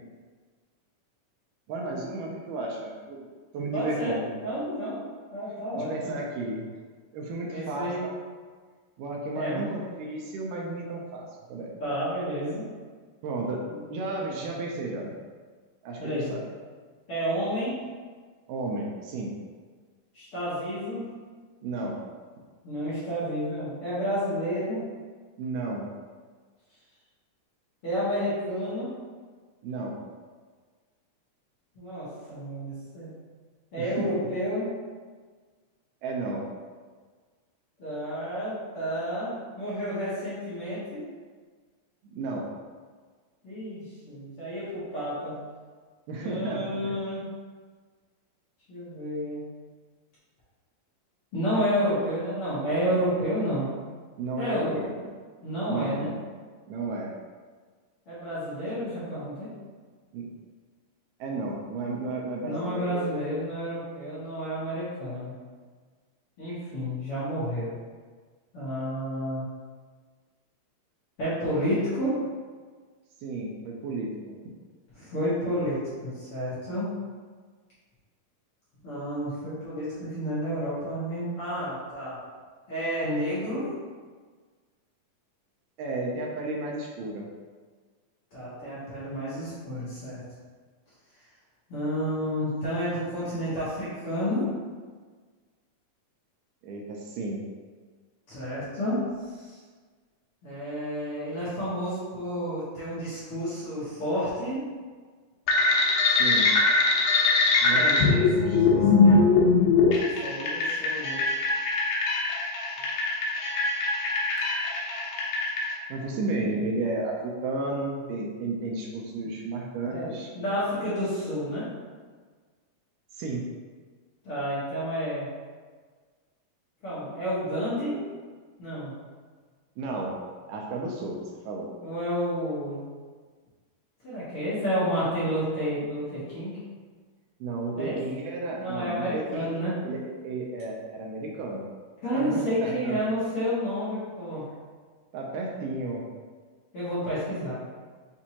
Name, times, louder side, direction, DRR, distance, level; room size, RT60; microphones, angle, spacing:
voice 1, 1.7-3.3 3.5-4.3 5.7-6.7 7.1-8.2 9.0-11.2 11.5-11.8 13.2-13.6 13.9-15.2 15.8-16.4 18.5-19.3 21.6-22.0 25.4-25.9 29.6-30.0 33.8-34.3 36.0-36.5 42.0-42.5 46.1-47.0 54.2-54.9 55.7-56.1 56.7-57.1 60.1-60.3 61.2-63.2 73.2-74.4 85.8-87.3 96.6-97.4 106.2-106.5 107.6-108.6 115.9-120.3 123.1-123.4 129.8-130.2 130.5-131.7 137.4-141.7 142.1-143.0 145.1-146.0, right 2 dB, 80° right, -1 dB, 2.1 m, -33 dB
voice 2, 3.7-5.0 5.3-6.1 7.5-8.1 9.3-9.7 11.8-12.7 13.6-13.8 16.0-16.4 17.1-17.8 20.1-21.0 22.6-24.8 27.8-28.9 31.7-33.1 33.7-34.7 37.8-41.0 43.4-45.4 46.2-47.2 48.7-49.5 51.3-53.7 54.4-55.0 55.4-56.1 58.1-59.5 62.4-65.3 66.4-67.8 68.5-69.5 71.2-72.1 74.9-76.9 78.8-82.2 82.7-83.7 88.3-90.2 91.7-94.4 98.3-99.0 99.3-99.6 100.4-104.6 107.6-109.2 110.0-111.2 119.9-121.7 124.2-125.3 126.8-128.0 128.6-128.9 131.8-132.9 134.0-136.6 137.8-138.0 138.6-139.8 142.0-144.4 146.7-147.5, equal, 60° left, -12 dB, 1.6 m, -30 dB
sound 1, 105.5-115.7, left 3 dB, 85° left, 2.5 m, -22 dB
5.9 x 2.7 x 2.8 m, 1.5 s
omnidirectional pair, 4.0 m